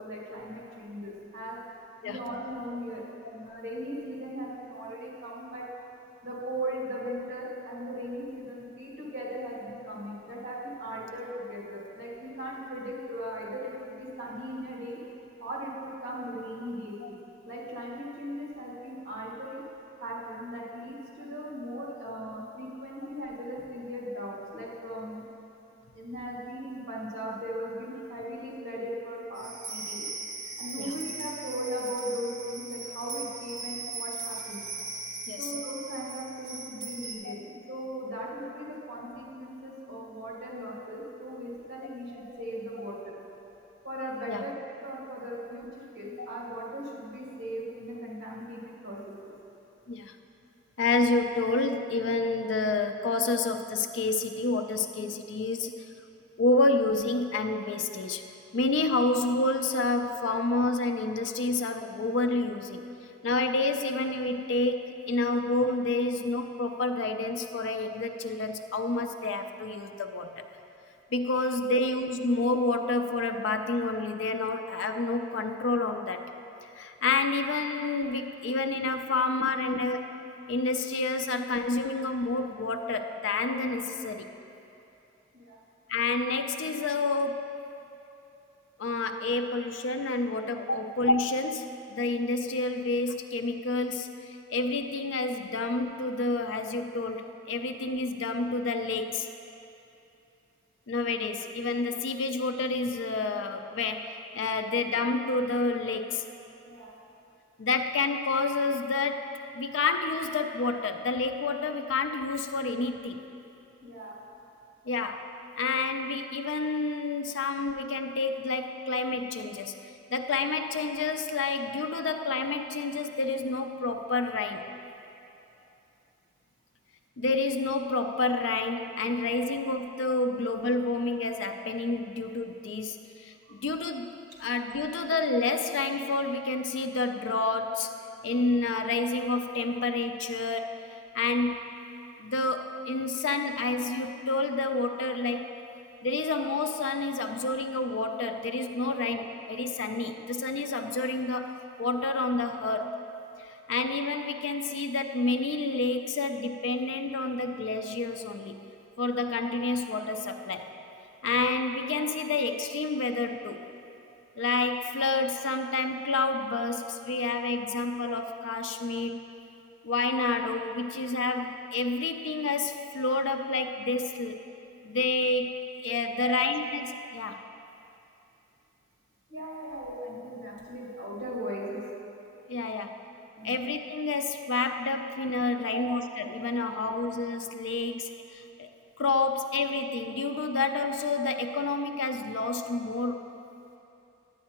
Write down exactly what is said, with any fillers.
like climate changes. As we Yeah. all know here, the rainy season has been already come, but the cold, the winter, and the rainy season three together has been coming. That have been altered together. Like we can't predict uh, either it would be sunny in a day or it would come rainy days. Like climate changes has been altering pattern that leads to the more uh, frequency as well as severe droughts. Like um, in has been in Punjab, there was been heavily flooded for past three days, and Yeah. nobody have told about those things like how it came and what happened. So Yes. those kind of things would be needed. So that would be the consequences of water losses. So basically, we should save the water for our Yeah. better or for the future kids. Our water should be saved in the contaminated processes. Yeah. As you told, even the causes of the scarcity, water scarcity is overusing and wastage. Many households, uh, farmers, and industries are overly using. Nowadays, even if we take in our home, there is no proper guidance for our younger children how much they have to use the water, because they use more water for a bathing only. They not have no control on that. And even we, even in a farmer and uh, industrials are consuming a more water than the necessary. Yeah. And next is uh, uh, air pollution and water po- pollutions. The industrial waste, chemicals, everything is dumped to the, as you told, everything is dumped to the lakes nowadays. Even the sewage water is uh, where uh, they dump to the lakes. Yeah. That can cause us that we can't use that water, the lake water we can't use for anything. Yeah. Yeah. And we even some we can take like climate changes. The climate changes, like due to the climate changes there is no proper rain, there is no proper rain, and rising of the global warming is happening due to this. Due to uh, due to the less rainfall, we can see the droughts in uh, rising of temperature, and the in sun, as you told, the water, like there is a more sun is absorbing the water. There is no rain, very sunny. The sun is absorbing the water on the earth, and even we can see that many lakes are dependent on the glaciers only for the continuous water supply. And we can see the extreme weather too, like floods, sometimes cloud bursts. We have example of Kashmir, Wainadu, which is have everything has flowed up like this. They yeah, the rain is, yeah. Yeah, yeah, yeah. I think actually the outer voices. Yeah, yeah. Everything is swept up in a rainwater, even our houses, lakes, crops, everything. Due to that, also the economic has lost more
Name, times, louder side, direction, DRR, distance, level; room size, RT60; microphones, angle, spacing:
voice 1, 0.0-1.6 2.0-5.7 6.2-15.0 15.4-17.2 17.4-19.7 20.0-25.2 25.9-30.1 30.6-34.6 35.3-43.1 43.8-49.1 71.6-71.8 79.0-79.2 79.6-79.7 85.3-85.6 106.6-107.0 113.8-114.2 129.4-129.5 133.5-133.6 176.1-176.3 179.3-181.9 183.4-183.6 185.6-185.8, equal, 60° right, -5 dB, 2.0 m, -38 dB
sound 1, 29.3-37.1, right 4 dB, 85° right, 1.2 m, -39 dB
voice 2, 50.8-55.9 56.4-58.2 58.5-62.8 63.2-70.5 71.1-76.2 76.6-80.0 80.5-84.3 85.9-87.5 88.8-99.3 100.9-106.3 107.6-113.2 114.8-115.3 115.6-119.7 120.1-124.7 127.2-134.1 134.4-137.9 138.2-140.8 141.1-141.6 142.2-145.6 146.0-153.0 153.4-158.6 159.0-160.7 161.2-163.6 164.4-169.2 169.8-174.5 174.8-175.6 175.8-177.4 182.5-183.0 183.4-188.7 189.0-193.2, left 3 dB, 80° left, 7 dB, 0.5 m, -29 dB
10.5 x 8.5 x 2.9 m, 2.8 s
head